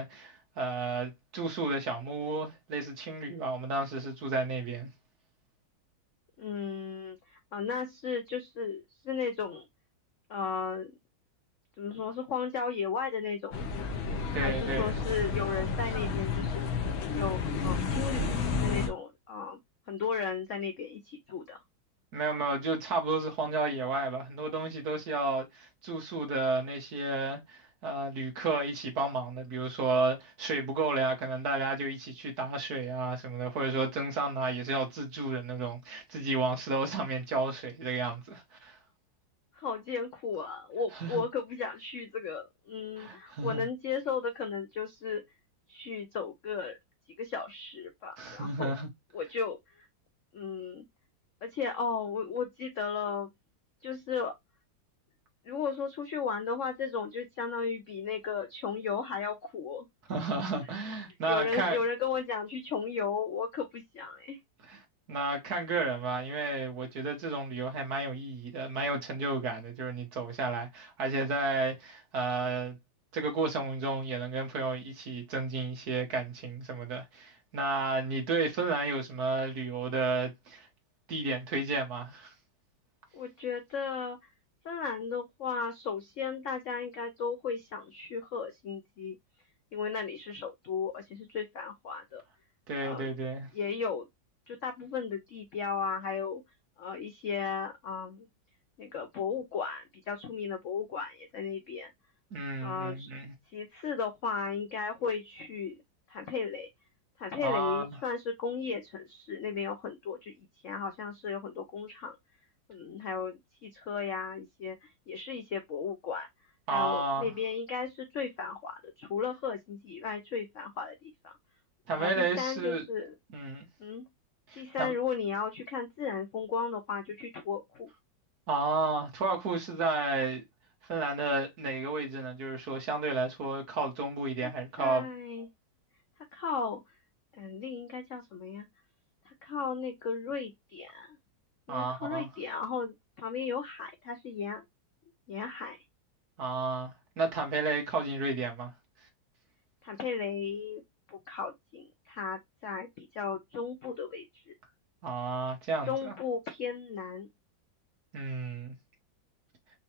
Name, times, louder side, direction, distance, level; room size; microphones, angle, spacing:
voice 1, 0.0-4.9 14.3-15.0 22.1-38.8 41.0-41.2 43.0-43.6 48.2-48.9 60.1-61.8 64.7-64.8 65.1-72.8 73.1-80.7 81.1-82.3 92.7-93.5 102.3-103.3 107.4-108.0 116.7-117.3 121.9-122.8 123.3-123.7 124.5-124.9 128.5-130.4 130.9-135.1 141.7-142.3 146.4-148.7 155.0-156.1 158.1-158.7, right 3 dB, 55° right, 1.7 m, -32 dB
voice 2, 6.4-9.7 10.3-10.9 11.8-13.8 14.3-16.8 17.1-19.6 19.9-21.6 39.5-45.2 45.7-46.8 47.2-48.7 49.1-49.8 50.3-50.8 51.4-53.3 53.8-54.3 55.5-59.9 60.5-60.7 61.3-64.4 83.1-84.2 84.6-89.2 89.7-92.2 92.8-93.1 93.5-94.0 94.5-96.4 96.8-98.3 98.8-101.9 102.6-103.1 103.5-105.8 106.1-106.7 107.2-110.3 110.6-112.2 112.7-116.3 116.7-121.3 121.9-123.1 123.8-124.1 124.6-127.9 134.4-134.5 134.8-135.5 136.3-136.8 137.3-138.7 139.3-141.2 141.7-144.6 145.3-145.8 149.8-150.8 151.1-154.5 155.9-157.3, left 6 dB, 70° left, 0.7 m, -35 dB
sound 1, 13.5-18.9, left 5 dB, 85° left, 1.8 m, -31 dB
5.3 x 3.2 x 2.9 m
omnidirectional pair, 2.1 m